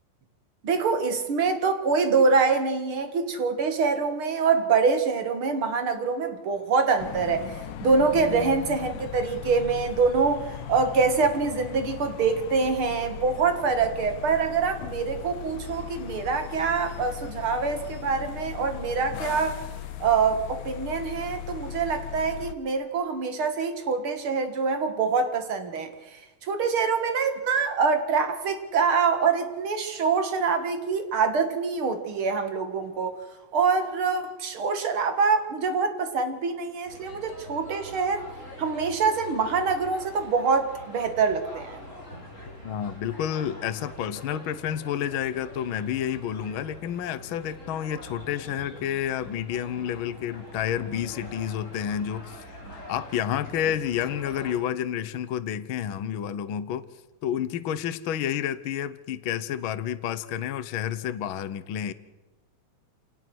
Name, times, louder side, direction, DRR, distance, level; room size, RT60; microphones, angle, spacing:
voice 1, 0.6-19.6 20.0-33.2 33.5-38.3 38.6-41.8 53.6-53.7, right 5 dB, 45° right, 7 dB, 2.6 m, -25 dB
sound 1, 7.0-22.6, left 11 dB, 90° left, 2.4 m, -38 dB
sound 2, 36.9-54.5, equal, 20° left, 6.4 m, -44 dB
voice 2, 42.6-52.4 52.9-56.8 57.2-61.9, left 10 dB, 65° left, 13 dB, 1.2 m, -30 dB
27.5 x 18.5 x 6.3 m, 1.2 s
omnidirectional pair, 3.6 m